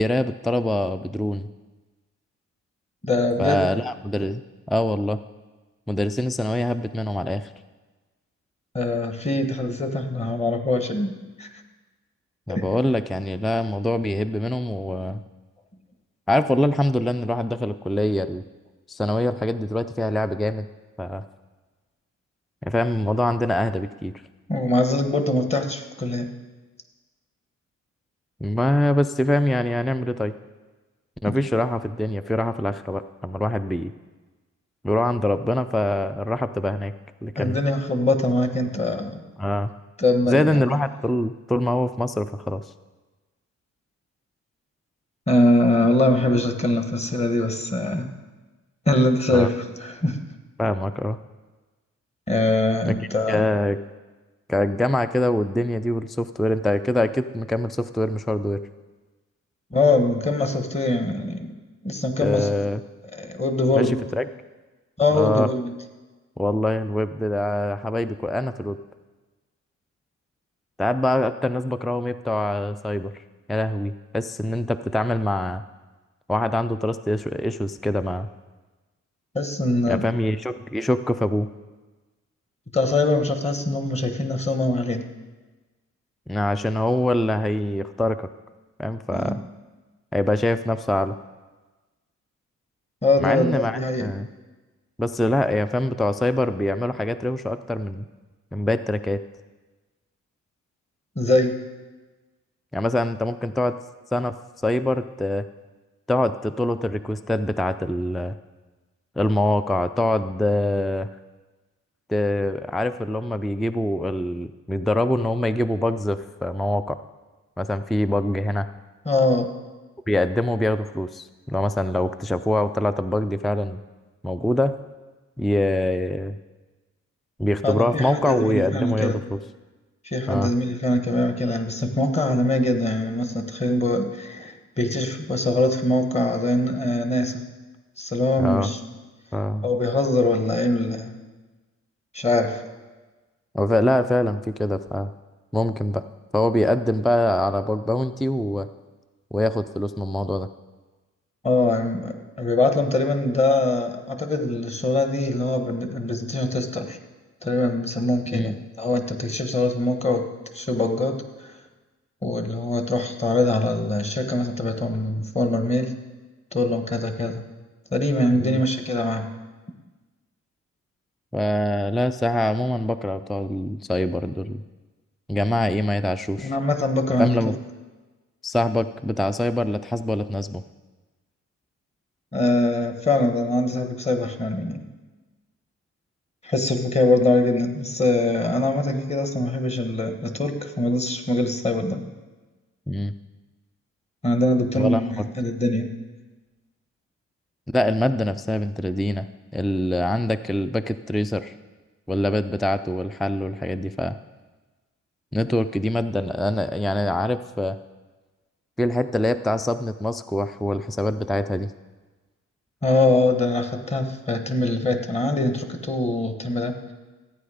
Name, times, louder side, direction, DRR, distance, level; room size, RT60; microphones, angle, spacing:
voice 1, 0.0-1.5 3.4-4.4 4.7-5.2 5.9-7.5 12.5-15.2 16.3-18.4 18.9-20.7 21.0-21.2 22.6-24.1 28.4-30.3 31.2-33.9 34.8-36.9 37.2-37.6 39.4-39.7 40.3-42.6 49.3-49.5 50.6-51.2 52.8-52.9 53.3-53.8 54.5-58.6 62.2-62.8 63.7-63.9 64.1-64.3 65.1-65.5 66.4-68.8 70.8-73.1 73.5-75.6 76.3-78.3 79.9-81.5 86.3-88.3 88.8-89.4 90.1-91.1 93.2-94.3 95.0-98.1 98.5-99.2 102.7-103.8 104.1-104.4 104.6-105.5 106.1-108.4 109.2-111.1 112.1-117.0 117.6-118.7 120.1-123.8 124.2-124.7 125.4-126.4 127.4-129.4 130.3-130.5 138.4-138.7 139.3-139.7 143.5-145.1 145.5-146.0 146.3-148.7 149.3-150.5 158.3-158.6 168.4-168.6 171.3-174.6 175.3-176.5 177.2-177.6 178.4-180.6 192.9-193.1 194.7-195.3 197.7-199.3 199.5-201.5 202.1-204.2 205.3-207.8 208.8-211.7, left 1 dB, ahead, 12 dB, 0.3 m, -24 dB
voice 2, 3.0-3.6 8.7-11.1 11.4-11.5 12.5-12.6 24.5-26.3 31.2-31.4 37.4-39.2 40.0-40.6 45.3-48.1 48.9-50.2 52.3-53.4 59.7-61.5 61.8-62.5 63.1-64.0 65.0-65.7 79.3-80.1 82.7-85.0 89.1-89.4 93.0-94.1 101.1-101.5 119.0-119.5 127.6-129.2 130.0-137.4 138.0-138.8 139.6-141.2 142.1-142.6 151.4-157.0 157.4-160.3 160.5-161.2 162.2-165.9 166.5-167.4 167.9-169.3 176.4-177.4 182.3-184.8 186.4-192.0 194.2-195.9 212.8-216.8, left 2 dB, 20° left, 7 dB, 1.3 m, -23 dB
14.5 x 9.3 x 5.0 m, 1.2 s
cardioid pair, 90°, 29 cm